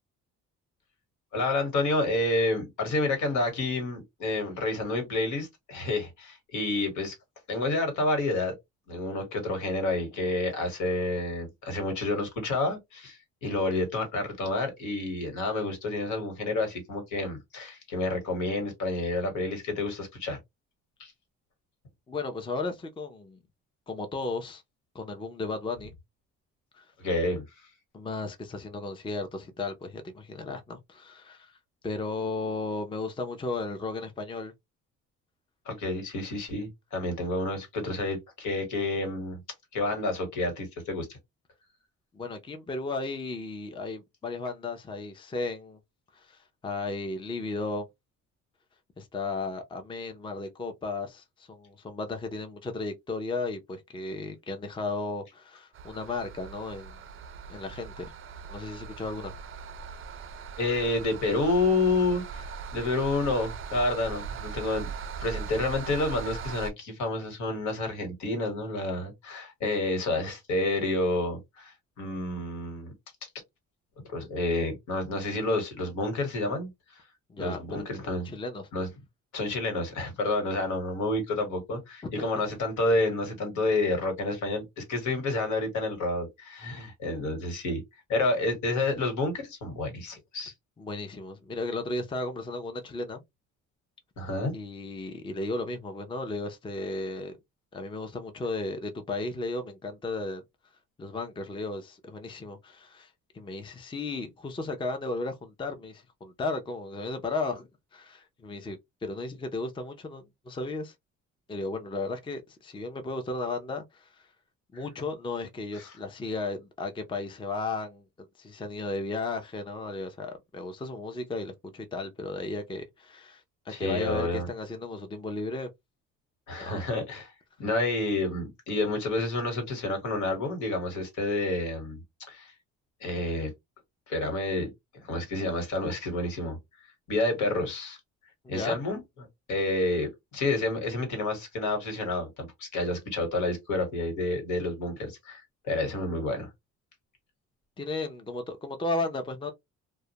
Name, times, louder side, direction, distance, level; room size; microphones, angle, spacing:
voice 1, 1.3-7.1 7.5-8.5 8.9-20.4 21.0-21.1 27.0-27.4 35.6-39.4 39.7-41.2 60.6-64.9 65.2-72.9 74.1-76.7 77.4-78.3 78.7-78.9 79.3-87.8 88.1-90.5 94.2-94.5 114.7-114.8 115.7-115.9 123.7-124.5 126.5-127.3 127.6-132.0 132.3-132.5 133.0-133.5 134.1-134.7 135.0-136.6 137.1-138.0 138.5-139.0 139.5-146.5, left 2 dB, 75° left, 1.3 m, -29 dB
voice 2, 22.1-23.4 23.9-24.6 24.9-25.9 26.7-26.8 27.9-31.6 31.8-34.5 42.1-45.8 46.1-46.4 46.6-47.9 49.0-57.0 57.5-58.1 58.5-59.3 77.3-77.9 78.2-78.7 82.2-82.3 90.8-93.2 94.5-97.4 97.7-100.4 101.0-110.9 111.5-114.3 114.7-118.0 118.4-125.7 126.6-126.8 138.4-138.8 147.8-149.5, left 3 dB, 15° left, 0.5 m, -35 dB
sound 1, 55.7-66.7, right 6 dB, 45° right, 0.4 m, -40 dB
2.3 x 2.1 x 2.8 m
cardioid pair, 90°, 30 cm